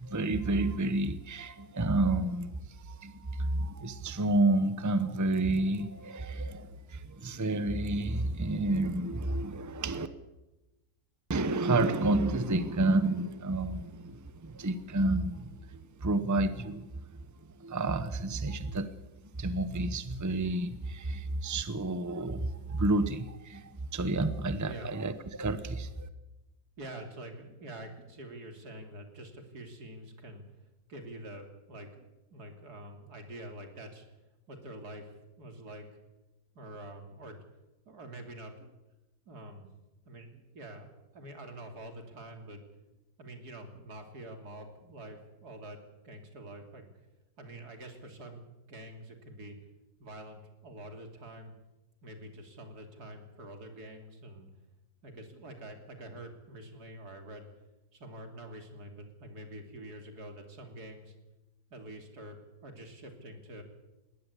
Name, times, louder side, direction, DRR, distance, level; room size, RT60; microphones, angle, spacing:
voice 1, 0.0-2.5 2.9-10.1 11.3-16.9 17.6-18.9 19.4-26.1, right 2 dB, 15° right, 12 dB, 0.8 m, -30 dB
voice 2, 24.6-24.9 26.8-30.4 30.9-34.1 34.5-35.9 36.6-37.4 37.9-38.8 39.3-39.7 40.1-40.9 41.1-42.6 43.2-45.8 46.0-46.9 47.4-49.6 50.0-51.5 52.0-54.5 55.0-57.5 57.9-61.1 61.7-63.6, right 1 dB, 90° right, 5 dB, 3.5 m, -46 dB
20.5 x 17.5 x 8.4 m, 1.0 s
omnidirectional pair, 1.6 m